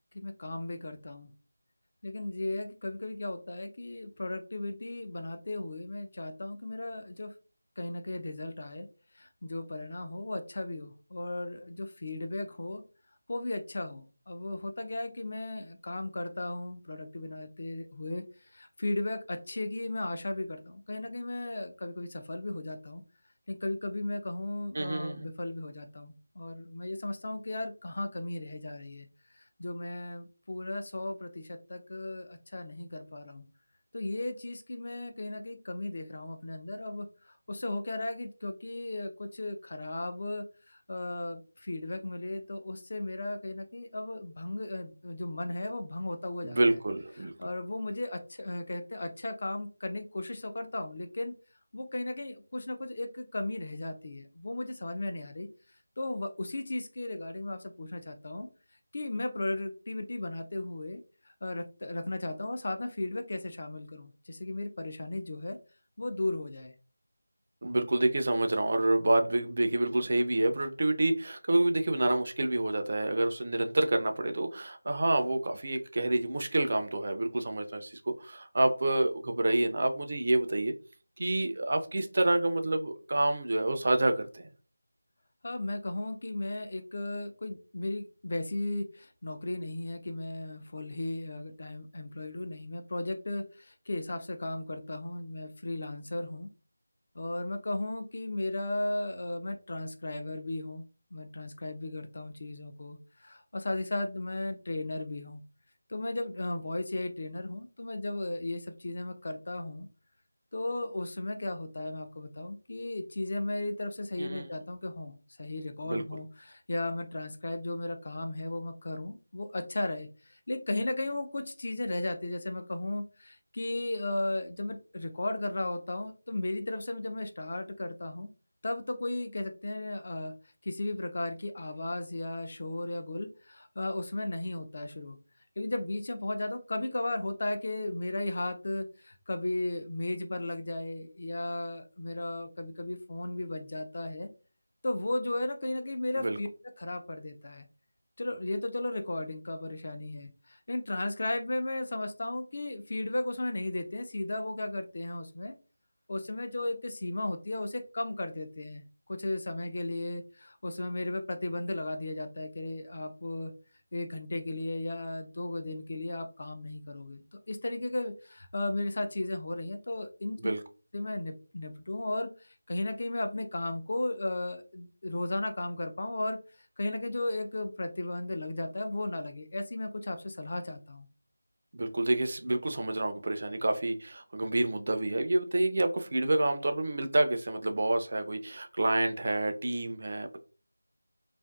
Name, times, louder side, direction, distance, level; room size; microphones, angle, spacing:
voice 1, 0.1-1.3 2.0-7.3 7.8-8.9 9.2-12.8 13.3-18.2 18.5-23.0 23.5-29.1 29.6-33.4 33.9-46.6 47.2-51.3 51.7-55.5 56.0-58.5 58.9-65.6 66.0-66.7 85.4-96.5 97.2-100.8 101.1-105.4 105.9-109.9 110.5-128.3 128.6-130.3 130.6-135.2 135.6-144.3 144.8-146.5 146.8-147.7 148.2-155.5 156.1-158.8 159.1-163.5 163.9-170.4 170.9-176.4 176.8-181.1, left 2 dB, 45° left, 0.4 m, -35 dB
voice 2, 24.7-25.3 46.4-47.3 67.6-80.7 81.2-84.5 114.2-114.5 115.9-116.0 146.2-146.4 170.4-170.6 181.7-190.4, right 2 dB, 45° right, 0.4 m, -28 dB
2.5 x 2.4 x 2.3 m
figure-of-eight pair, 165°, 0 cm